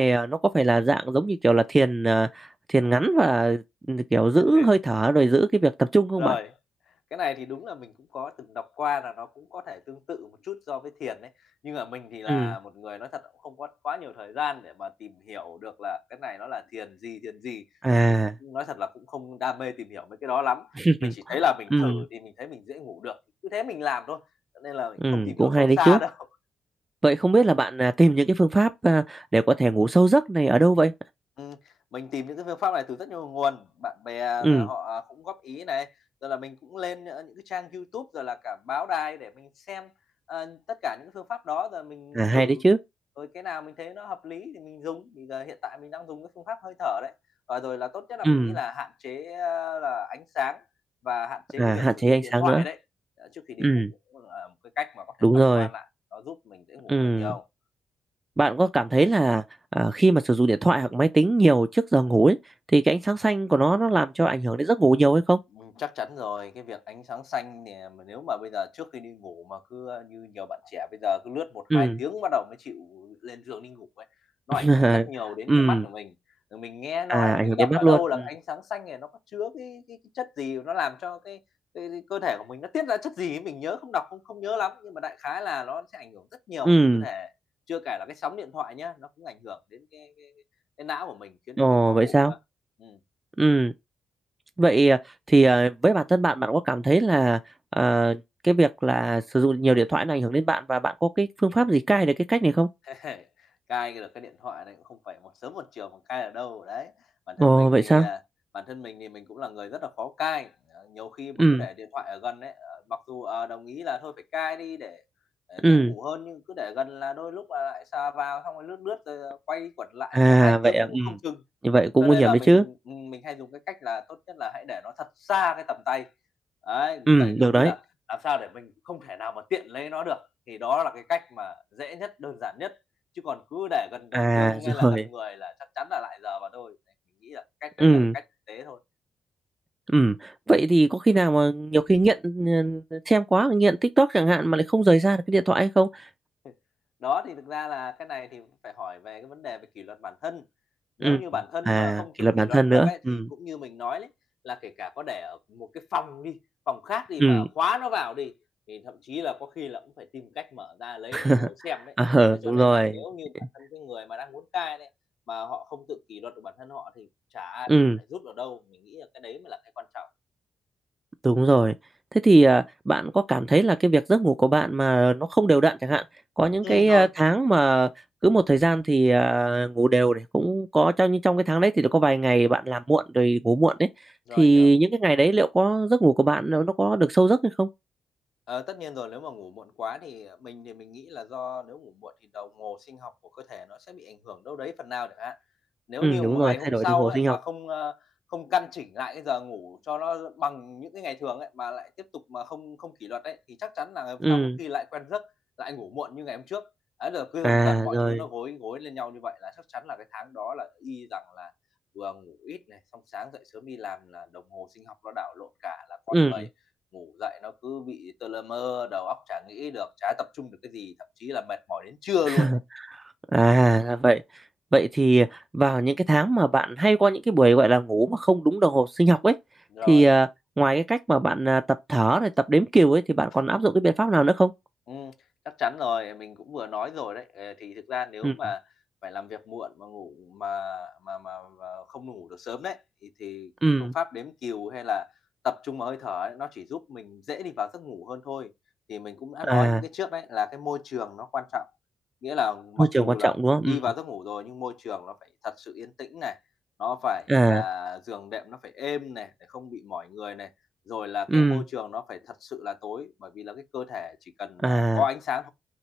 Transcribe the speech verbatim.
Thì, ờ, nó có phải là dạng giống như, kiểu là, thiền, ờ, thiền ngắn và, ừm, kiểu, giữ hơi thở rồi giữ cái việc tập trung không bạn? Rồi, cái này thì đúng là mình cũng có từng đọc qua là nó cũng có thể tương tự một chút so với thiền đấy. Nhưng mà mình thì Ừm, là một người nói thật là cũng không có quá nhiều thời gian để mà tìm hiểu được là cái này nó là thiền gì, thiền gì, thì mình à, cũng nói thật là cũng không đam mê tìm hiểu mấy cái đó lắm. Mình chỉ thấy là mình thử ừm, thì mình thấy mình dễ ngủ được, cứ thế mình làm thôi, cho nên là mình không ừm, tìm cũng hiểu hay sâu đấy chứ. xa đâu. Vậy không biết là bạn, à, tìm những cái phương pháp, a, để có thể ngủ sâu giấc này ở đâu vậy? Ừm, mình tìm những cái phương pháp này từ rất nhiều nguồn, bạn bè rồi Ừm, họ cũng góp ý này, rồi là mình cũng lên, ơ, những cái trang YouTube rồi là cả báo đài để mình xem, ờ, tất cả những phương pháp đó rồi mình à, hay đấy thử, chứ. rồi cái nào mình thấy nó hợp lý thì mình dùng. Thì giờ hiện tại mình đang dùng cái phương pháp hơi thở đấy, và rồi là tốt nhất là mình nghĩ Ừm, là hạn chế, a, là ánh sáng và hạn chế cái à, việc hạn sử chế dụng ánh điện sáng thoại nữa. đấy, ờ, trước khi đi ngủ Ừm, cũng là một cái cách mà có thể đúng tổng rồi. quan lại, nó giúp mình dễ ngủ hơn Ừm. nhiều. Bạn có cảm thấy là, ờ, khi mà sử dụng điện thoại hoặc máy tính nhiều trước giờ ngủ ấy, thì cái ánh sáng xanh của nó nó làm cho ảnh hưởng đến giấc ngủ nhiều hay không? Ừm, chắc chắn rồi, cái việc ánh sáng xanh nè, mà nếu mà bây giờ trước khi đi ngủ mà cứ, ơ, như nhiều bạn trẻ bây giờ cứ lướt một hai Ừm. tiếng bắt đầu mới chịu lên giường đi ngủ ấy, nó ảnh hưởng rất nhiều đến cái mắt Ừm, của mình. Rồi mình nghe nói, à, ảnh mình hưởng đến đọc mắt ở luôn. đâu là Ừm, cái ánh sáng xanh này nó có chứa cái cái cái chất gì, nó làm cho cái cái cái cơ thể của mình nó tiết ra chất gì ấy, mình nhớ không đọc không không nhớ lắm, nhưng mà đại khái là nó sẽ ảnh hưởng rất nhiều đến cơ ừm, thể. Chưa kể là cái sóng điện thoại nhá, nó cũng ảnh hưởng đến cái cái cái cái não của mình, khiến cho mình ồ, khó vậy ngủ sao? nữa. Ừm. Ừm. Vậy, à, thì, ờ, với bản thân bạn, bạn có cảm thấy là, ờ, cái việc là sử dụng nhiều điện thoại nó ảnh hưởng đến bạn và bạn có cái phương pháp gì cai được cái cách này không? Cai được cái điện thoại này cũng không phải một sớm một chiều mà cai được đâu, đấy. Bản thân Ồ, mình vậy thì, sao? à, bản thân mình thì mình cũng là người rất là khó cai, ờ, nhiều khi mà cứ Ừm, để điện thoại ở gần ấy, ờ, mặc dù, ờ, đồng ý là thôi phải cai đi để để dễ ừm, ngủ hơn, nhưng cứ để gần là đôi lúc là lại sờ vào xong rồi lướt lướt rồi, ờ, quay quẩn lại một hai à, vậy à, tiếng cũng không ừm, chừng. như vậy cũng Cho nguy nên hiểm là đấy chứ. mình, ừm, mình hay dùng cái cách là tốt nhất là hãy để nó thật xa cái tầm tay. Đấy, vậy Ừm, được gần như đấy. là làm sao để mình không thể nào mà tiện lấy nó được, thì đó là cái cách mà dễ nhất, đơn giản nhất. Chứ còn cứ để gần gần À, giường hay là gần rồi, người là chắc chắn là lại giờ vào thôi. Đấy, mình nghĩ là cách đấy là cái ừm. cách thực tế thôi. Ừm, vậy thì có khi nào mà nhiều khi nghiện, ờ, xem quá, nghiện TikTok chẳng hạn mà lại không rời ra được cái điện thoại hay không? Đó, thì thực ra là cái này thì phải hỏi về cái vấn đề về kỷ luật bản thân. Nếu Ừm, như bản thân mà à, không kỷ tự luật kỷ bản luật thân được nữa. ấy, thì Ừm, cũng như mình nói đấy, là kể cả có để ở một cái phòng đi, phòng khác đi mà ừm, khóa nó vào đi, thì thậm chí là có khi là cũng phải tìm cách mở ra lấy để ngồi xem đấy. ờ, Thế cho đúng nên là rồi. nếu như bản thân cái người mà đang muốn cai đấy, mà họ không tự kỷ luật được bản thân họ thì chả ai biết Ừm, phải rút ở đâu. Mình nghĩ là cái đấy mới là cái quan trọng. đúng rồi. Thế thì, à, bạn có cảm thấy là cái việc giấc ngủ của bạn mà nó không đều đặn chẳng hạn, có những Ừm, cái, a, rồi. tháng mà cứ một thời gian thì, à, ngủ đều này, cũng có trong những trong cái tháng đấy thì có vài ngày bạn làm muộn rồi ngủ muộn đấy, Rồi, hiểu. thì những cái ngày đấy liệu có giấc ngủ của bạn nó nó có được sâu giấc hay không? Ờ, tất nhiên rồi, nếu mà ngủ muộn quá thì, ờ, mình thì mình nghĩ là do nếu ngủ muộn thì đồng hồ sinh học của cơ thể nó sẽ bị ảnh hưởng đâu đấy phần nào chẳng hạn. Nếu Ừm, như đúng mà rồi, ngày thay hôm đổi đồng sau hồ ấy, sinh mà học. không, ơ, không căn chỉnh lại cái giờ ngủ cho nó bằng những cái ngày thường ấy, mà lại tiếp tục mà không không kỷ luật ấy, thì chắc chắn là ngày hôm sau có Ừm, khi lại quen giấc, lại ngủ muộn như ngày hôm trước. Ấy, rồi cứ dần dần à, mọi thứ nó rồi. gối gối lên nhau như vậy là chắc chắn là cái tháng đó là y rằng là vừa ngủ ít này, xong sáng dậy sớm đi làm là đồng hồ sinh học nó đảo lộn cả, là con Ừm, người ngủ dậy nó cứ bị tơ lơ mơ, đầu óc chả nghĩ được, chả tập trung được cái gì, thậm chí là mệt mỏi đến trưa luôn đấy. à, ra vậy. Vậy thì vào những cái tháng mà bạn hay có những cái buổi, gọi là, ngủ mà không đúng đồng hồ sinh học ấy, thì, Rồi. à, ngoài cái cách mà bạn, à, tập thở rồi tập đếm cừu ấy, thì bạn còn áp dụng cái biện pháp nào nữa không? Ừm, chắc chắn rồi, mình cũng vừa nói rồi đấy. Ờ, thì thực ra nếu Ừm, mà phải làm việc muộn mà ngủ mà mà mà mà không ngủ được sớm đấy, thì thì cái phương ừm, pháp đếm cừu hay là tập trung vào hơi thở ấy, nó chỉ giúp mình dễ đi vào giấc ngủ hơn thôi. Thì mình cũng đã nói những à, cái trước đấy, là cái môi trường nó quan trọng. Nghĩa là môi mặc trường dù quan là trọng, đúng không? đi Ừm, vào giấc ngủ rồi nhưng môi trường nó phải thật sự yên tĩnh này, nó phải à, là giường đệm nó phải êm này, để không bị mỏi người này. Rồi là cái môi ừm, trường nó phải thật sự là tối, bởi vì là cái cơ thể chỉ cần, à, có à. ánh sáng thôi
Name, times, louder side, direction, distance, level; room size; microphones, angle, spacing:
voice 1, 0.0-3.6 3.9-6.3 12.3-12.5 17.8-18.3 20.9-21.1 21.7-21.9 25.0-26.0 27.0-30.9 34.4-34.7 42.1-42.8 48.2-48.6 51.6-52.6 53.6-53.9 55.2-55.7 56.9-57.3 58.4-59.4 59.7-62.4 62.7-65.4 71.7-72.0 74.6-75.0 75.5-75.8 77.1-78.0 86.6-87.0 91.6-92.3 93.4-93.7 94.6-97.4 97.8-102.7 107.4-108.1 111.4-111.7 115.6-115.9 120.1-121.1 121.6-122.6 127.1-127.7 134.1-135.0 137.8-138.1 139.9-146.1 151.0-151.2 151.7-153.2 157.2-157.4 161.1-161.5 162.0-163.0 167.7-168.0 171.2-171.7 172.1-176.0 176.4-177.9 178.2-183.9 184.4-187.7 196.0-197.4 204.2-204.6 207.4-208.2 216.1-216.4 222.4-222.5 222.9-223.0 223.3-224.2 224.7-229.3 229.9-230.3 230.6-231.6 231.9-234.5 238.2-238.3 243.6-243.9 249.5-249.8 252.8-253.8 257.3-257.6 261.3-261.6 264.6-265.0, right 2 dB, 25° right, 0.3 m, -20 dB
voice 2, 6.2-6.5 7.1-11.3 11.6-17.6 18.0-20.7 21.0-23.2 23.4-24.2 24.5-26.1 31.4-31.6 31.9-35.9 36.2-39.9 40.3-42.6 43.2-47.1 47.5-50.6 51.0-52.8 53.2-53.8 54.1-55.3 55.5-55.8 56.1-57.4 65.5-74.0 74.5-76.1 76.5-81.4 81.7-87.3 87.7-90.3 90.8-92.4 92.8-93.0 102.9-103.3 103.7-106.9 107.3-108.2 108.5-115.0 115.5-121.4 122.0-126.1 126.6-127.8 128.1-132.8 133.2-136.8 137.2-138.2 138.5-138.8 146.4-146.5 147.0-150.4 151.0-154.1 154.4-156.4 156.7-158.3 158.7-162.0 162.4-164.9 165.3-167.1 167.3-167.7 168.1-170.1 176.6-177.1 184.3-184.7 188.5-195.4 195.9-198.0 198.3-205.3 205.6-206.6 207.0-211.5 212.0-212.8 213.1-216.5 216.9-220.9 221.2-222.6 229.8-230.1 233.3-233.4 234.9-235.1 235.5-238.6 239.0-243.5 243.8-245.1 245.4-248.5 248.9-251.7 252.2-253.4 253.6-256.4 256.8-260.5 260.9-265.5, left 8 dB, 75° left, 0.6 m, -33 dB
3.0 x 2.6 x 4.2 m
supercardioid pair, 60°, 0 cm